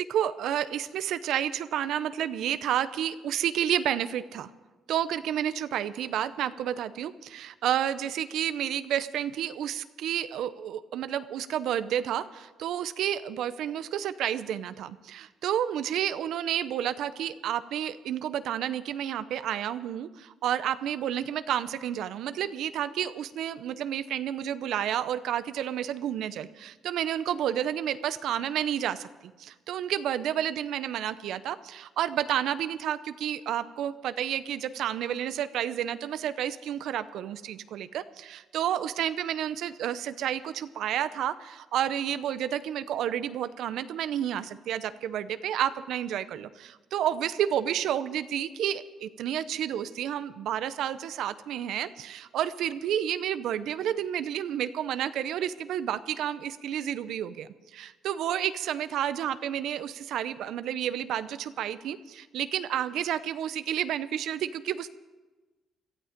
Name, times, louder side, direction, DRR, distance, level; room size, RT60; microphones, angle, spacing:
voice 1, 0.0-4.5 4.9-64.9, right 10 dB, 80° right, 13 dB, 0.7 m, -30 dB
17.5 x 13.0 x 5.1 m, 1.2 s
cardioid pair, 90°, 0 cm